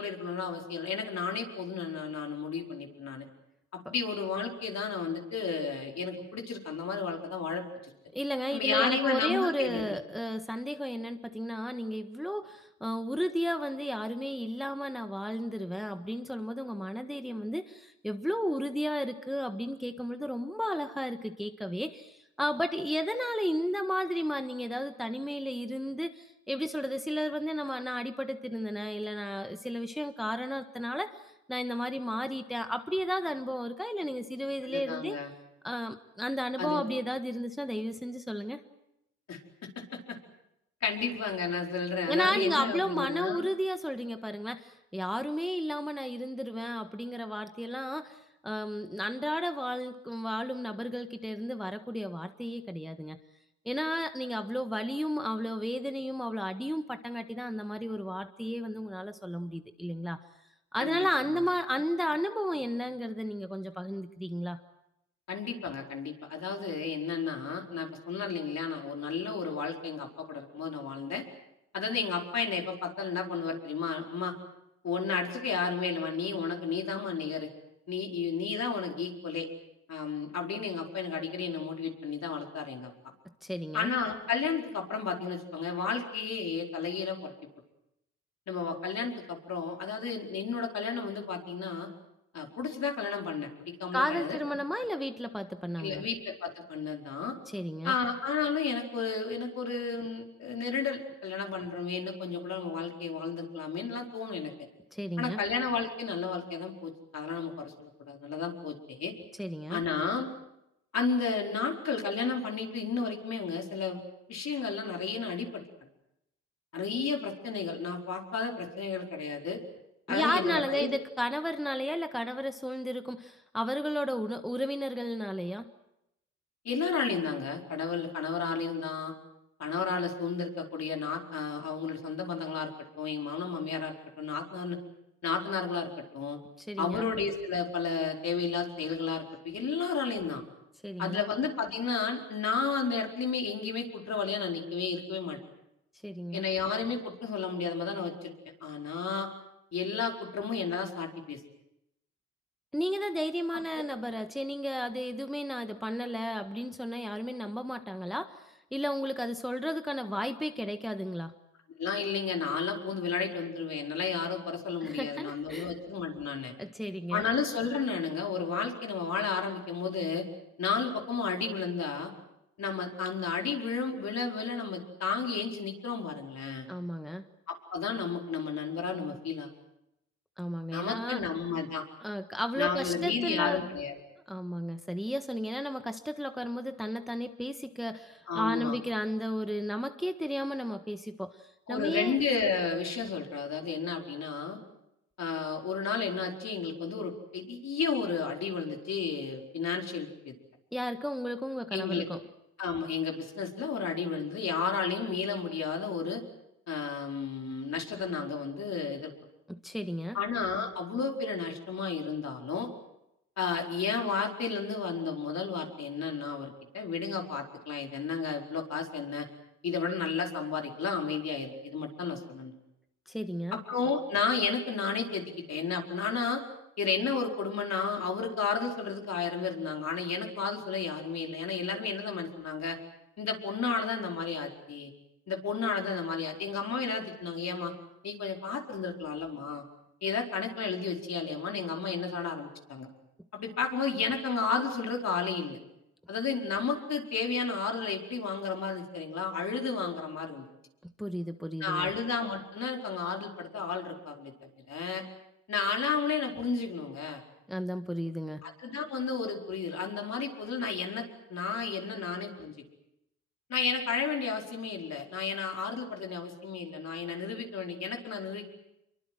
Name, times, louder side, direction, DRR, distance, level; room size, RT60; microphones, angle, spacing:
voice 1, 0.0-3.2 3.7-7.7 8.5-10.0 34.7-35.3 36.6-36.8 39.3-40.2 40.8-43.5 60.8-61.4 65.3-71.2 71.7-74.3 74.8-77.5 77.9-79.5 79.9-82.9 83.7-87.3 88.5-91.9 92.3-94.4 95.8-97.3 97.8-104.5 105.2-109.1 109.7-110.3 110.9-114.0 114.3-115.6 116.7-119.6 120.1-120.9 126.6-129.1 129.6-132.7 133.0-134.8 135.2-136.4 136.8-140.4 141.0-145.4 146.3-148.3 148.6-149.3 149.7-151.4 153.7-153.8 161.8-166.5 167.1-170.3 170.6-172.1 172.6-176.7 177.5-179.5 180.7-181.8 182.6-184.0 188.3-188.8 191.7-194.6 195.2-200.3 201.7-202.0 202.6-206.2 206.7-209.1 210.1-212.7 213.4-219.3 219.6-222.5 223.5-226.4 226.8-232.8 233.2-234.9 235.3-237.7 238.0-239.6 240.0-242.9 243.3-245.6 246.1-250.5 251.6-255.0 255.5-257.2 258.4-261.0 261.3-262.6 263.5-268.5, left 5 dB, 60° left, 2 dB, 4.8 m, -32 dB
voice 2, 8.1-31.2 31.5-35.2 35.6-38.6 42.1-53.2 53.6-60.2 60.7-64.6 83.4-83.9 93.9-96.1 97.5-97.9 104.9-105.4 109.4-109.8 120.1-125.7 136.6-137.0 140.8-141.2 146.0-146.4 152.7-161.3 164.8-165.7 166.6-167.3 176.7-177.2 180.4-181.2 182.0-183.7 184.3-191.3 191.7-192.2 200.7-202.2 209.5-210.2 223.1-223.6 250.8-251.9 257.5-258.4, equal, ahead, 7 dB, 1.5 m, -33 dB
26.0 x 23.0 x 7.8 m, 0.84 s
cardioid pair, 90°, 30 cm